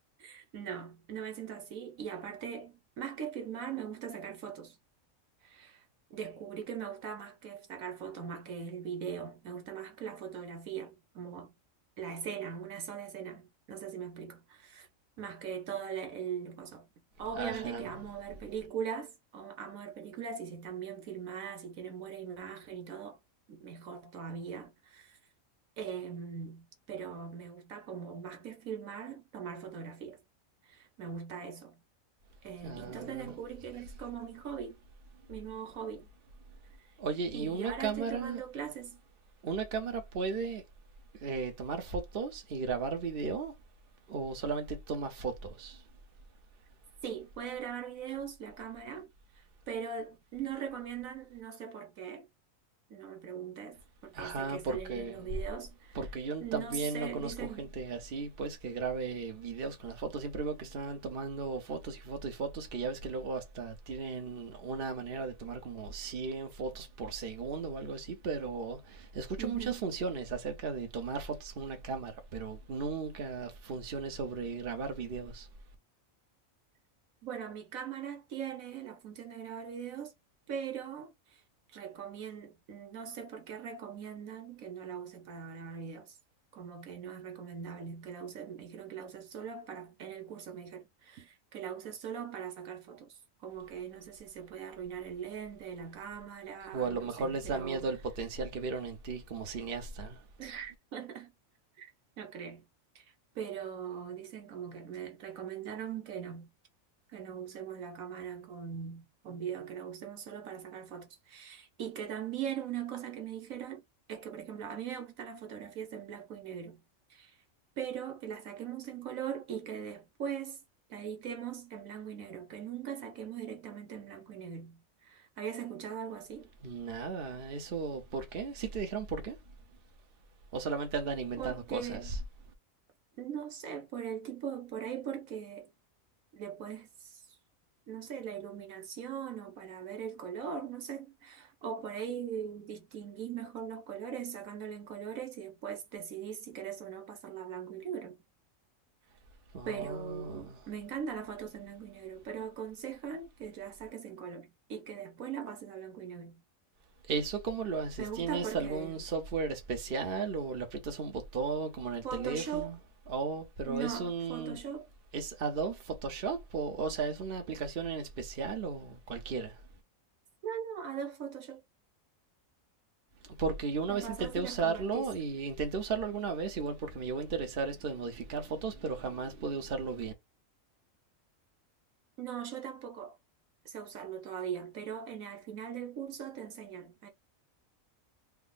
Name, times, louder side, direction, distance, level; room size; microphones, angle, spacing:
voice 1, 0.2-4.8 5.4-5.8 6.1-11.5 12.0-14.9 15.2-23.2 23.5-25.2 25.8-30.2 30.6-31.8 32.4-34.8 35.3-36.1 37.3-39.0 47.0-49.1 49.4-52.3 52.9-56.0 56.4-57.7 69.4-69.8 77.2-80.1 80.5-81.4 81.7-86.2 86.5-93.1 93.4-97.8 100.4-101.3 101.8-101.9 102.2-102.7 102.9-103.0 103.3-106.5 107.1-113.8 114.1-116.8 117.1-117.3 117.8-120.6 120.9-126.5 131.4-132.1 133.2-135.7 136.3-137.2 137.9-148.2 149.7-156.4 158.0-159.0 162.0-162.7 163.6-164.9 170.4-171.6 173.9-175.0 182.2-183.2 183.6-187.1, right 8 dB, 80° right, 1.3 m, -41 dB
voice 2, 17.3-18.0 32.6-33.3 37.0-38.4 39.4-40.6 41.1-43.5 44.1-45.8 54.1-55.3 55.9-75.5 96.7-100.2 126.6-129.4 130.5-132.2 149.5-150.6 157.0-162.8 163.1-164.6 165.1-169.6 173.2-180.1, right 5 dB, 50° right, 0.9 m, -35 dB
3.4 x 2.0 x 3.8 m
omnidirectional pair, 1.4 m